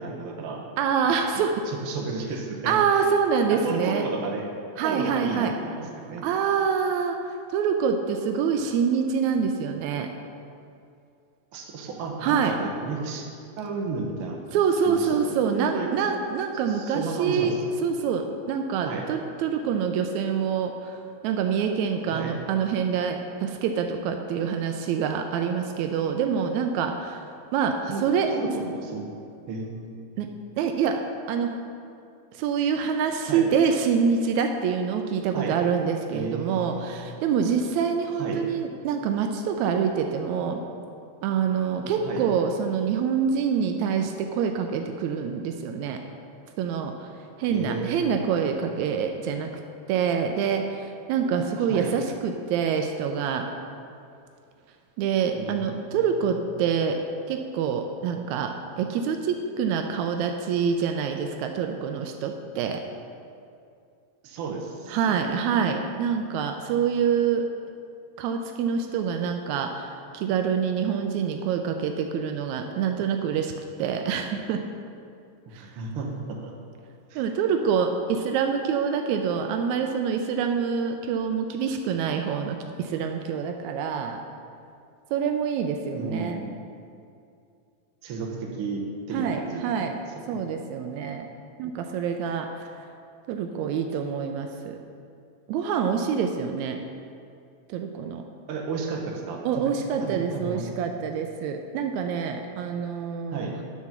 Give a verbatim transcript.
ああ、そう。し食事ですね。ああ、そうなんでトルコの子すね。とかね、トはいルコとかいいはいはい。なと思いますけどね。ああ、トルコってすごい親日なんですよね。そそあ、なんか、はい。歴史がうんぬんみたいなのそうそう聞きましたけど、そうそう、なん、本当になん、なんかそんな感じなんです昔、か？そうそう、なんかはい。ト、トルコの漁船を、なんか三重県かあの、はい。あの辺で助けたとかっていう話がありますけど、でもなんか、まあ、トルそれ、トルコの漁船へえ。ね、え、いや、あの、そういうはい。話で親日だっていうのを聞いたことあはい。るんですけれどへえ。も、でも実際に本当はい。になんか街とか歩いてても、あの、結はい。構その日本人に対して声かけてくるんですよね。そのへ変な、変なえ。声かけじゃなくって、で、なんかすごい優はい。しくって人が。で、あの、トルコって結構なんかエキゾチックな顔立ちじゃないですか、トルコの人って。そうですはい、ね。はい。なんかそういう顔つきの人がなんか気軽に日本人に声かけてくるのがなんとなく嬉しくて。でもトルコイスラム教だけど、あんまりそのイスラム教も厳しくない方のイスラム教だから、それもいいですようね。ん。世俗的的なはい、感じはい、ですよね。そうですよね。なんかそれがトルコいいと思います。ご飯美味しいですよね、トルコの。え、美味しかったですか？食お、美べ、味しかっ食べたです、美味し物は。かったです。なんかね、あのーはい。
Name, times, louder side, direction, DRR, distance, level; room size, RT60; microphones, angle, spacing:
voice 1, 0.0-0.6 1.0-1.2 1.7-2.8 3.5-4.4 4.8-6.3 11.5-13.3 13.6-14.4 14.8-15.9 16.7-17.6 18.8-19.0 22.0-22.4 27.8-28.0 28.3-29.1 29.5-30.0 33.3-33.5 35.3-35.6 36.1-37.2 38.1-38.4 42.0-42.3 47.5-48.2 51.6-51.9 55.3-56.4 64.2-65.7 75.5-76.5 77.1-77.2 85.9-86.7 88.0-88.8 89.1-89.6 90.3-90.4 98.5-99.7 100.0-100.7 103.3-103.6, right 4 dB, 60° right, 0 dB, 1.6 m, -33 dB
voice 2, 0.8-1.5 2.7-4.1 4.8-5.5 6.2-7.2 7.5-10.1 12.2-12.6 14.5-17.5 17.8-27.2 27.5-28.4 30.2-30.3 30.6-31.0 31.3-31.6 32.3-40.6 41.2-46.0 46.6-47.1 47.4-49.5 49.9-53.5 55.0-57.0 57.3-62.8 64.9-67.4 68.2-73.5 73.8-74.6 75.5-75.7 77.2-84.2 85.1-86.4 89.1-90.0 90.3-91.3 91.6-92.7 93.3-94.8 95.5-96.8 97.7-98.2 99.5-103.5, right 6 dB, 85° right, 5 dB, 1.9 m, -26 dB
10.5 x 4.2 x 5.9 m, 2.5 s
omnidirectional pair, 3.3 m